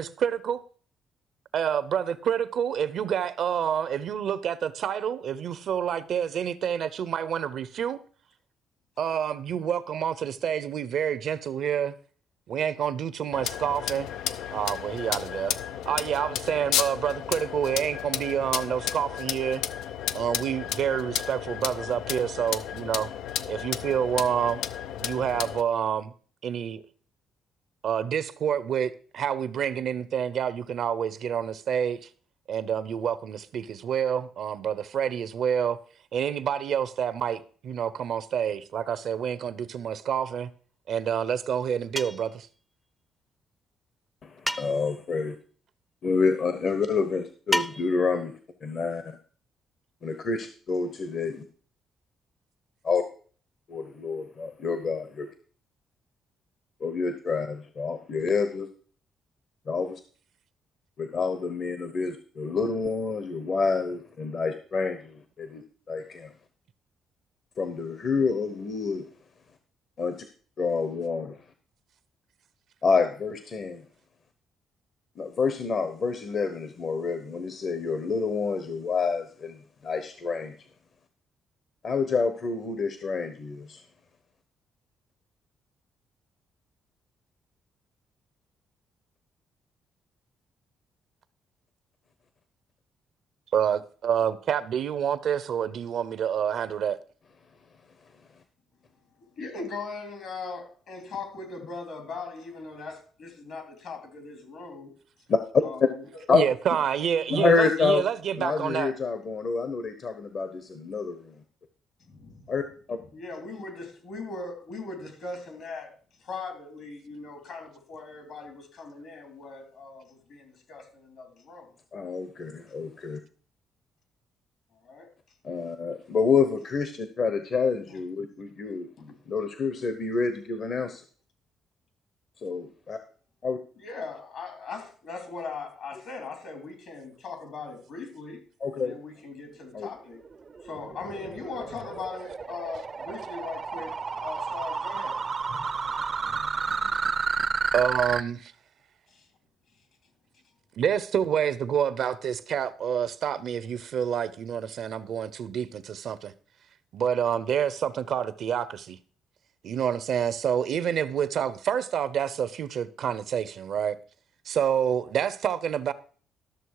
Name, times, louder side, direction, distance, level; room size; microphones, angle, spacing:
voice 1, 0.0-0.6 1.5-8.0 9.0-11.9 12.5-14.1 14.5-15.5 15.9-19.6 20.1-23.1 23.5-24.6 25.0-26.1 26.4-26.8 27.8-32.0 32.5-35.8 36.1-40.5 40.9-42.5 93.5-97.0 106.3-108.9 147.7-148.5 150.8-156.3 156.9-159.0 159.6-164.0 164.5-165.9, right 8 dB, 70° right, 0.7 m, -28 dB
sound 1, 13.3-25.6, left 10 dB, 90° left, 0.5 m, -33 dB
sound 2, 42.0-42.4 44.5-45.0 47.5-48.1, equal, ahead, 0.5 m, -30 dB
voice 2, 44.2-45.3 46.0-48.3 48.6-49.2 50.0-51.4 52.8-53.0 53.7-55.3 56.8-58.7 59.7-60.0 61.0-65.6 65.9-66.3 67.6-69.1 70.0-70.3 70.6-71.4 72.8-73.8 75.2-79.6 79.8-80.5 81.8-83.8 105.3-105.6 106.3-106.4 107.3-108.0 108.4-111.4 112.5-113.0 121.9-123.2 125.4-128.9 129.3-131.0 132.4-133.0 133.4-133.6 138.6-138.9 139.7-139.9, left 4 dB, 50° left, 1.1 m, -28 dB
voice 3, 99.2-104.9 105.6-106.2 112.1-112.5 113.1-115.9 116.2-121.7 124.7-125.1 127.9-128.0 129.0-129.1 133.8-138.4 138.7-140.2 140.6-145.2 146.3-147.0 149.1-149.3, left 4 dB, 70° left, 2.9 m, -39 dB
sound 3, 140.2-148.2, right 5 dB, 40° right, 0.6 m, -31 dB
13.0 x 6.6 x 4.7 m
cardioid pair, 90°, 0 cm